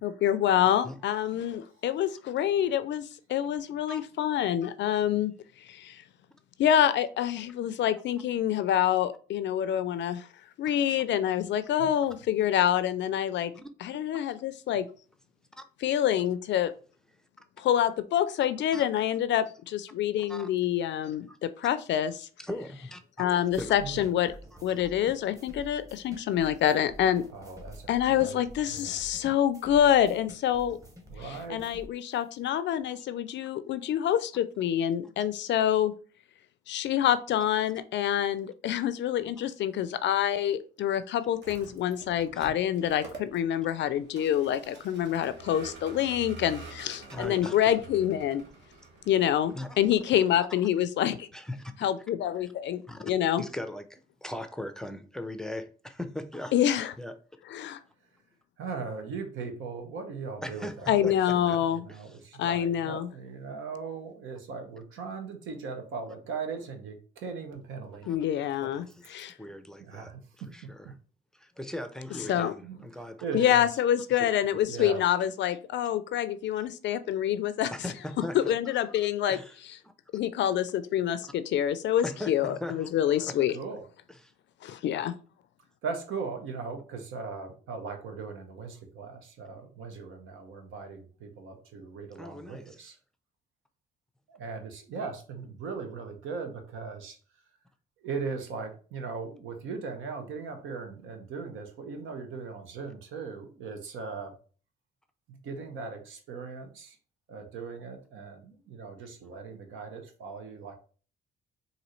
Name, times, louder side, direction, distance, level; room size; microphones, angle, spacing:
voice 1, 0.0-5.3 5.7-6.0 6.6-10.3 10.6-13.5 13.8-14.9 15.8-16.7 17.6-22.3 23.2-24.3 24.6-27.2 27.9-30.8 31.5-35.9 36.7-48.4 49.1-51.3 51.8-53.4 56.5-56.9 57.5-57.8 60.9-61.9 62.4-63.1 68.1-68.8 69.1-69.3 72.3-72.5 73.3-77.7 78.3-79.4 80.1-83.5 84.6-85.1, left 10 dB, 65° left, 0.4 m, -27 dB
voice 2, 22.4-23.3 23.6-23.7 42.3-42.5 47.1-47.5 49.5-49.8 50.4-50.5 51.3-51.9 52.4-52.5 52.9-53.0 53.4-57.1 60.4-61.6 61.9-62.2 68.0-68.2 68.6-69.1 69.4-70.1 70.5-70.9 71.3-73.2 74.1-74.2 74.8-74.9 77.7-78.8 79.3-79.6 79.8-79.9 82.0-83.5 92.2-92.8, left 1 dB, 5° left, 0.5 m, -39 dB
sound 1, 23.5-31.9, equal, 15° right, 1.1 m, -49 dB
voice 3, 27.3-28.4 28.7-29.0 31.1-31.6 47.8-48.2 58.0-58.1 58.6-68.1 69.8-70.2 72.6-73.7 74.7-75.0 83.5-83.8 85.8-93.0 94.3-97.4 98.0-104.3 105.3-107.0 107.3-110.7, right 5 dB, 80° right, 0.9 m, -39 dB
Vehicle, 41.3-50.7, right 3 dB, 60° right, 1.1 m, -48 dB
3.9 x 2.7 x 3.1 m
cardioid pair, 90°, 20 cm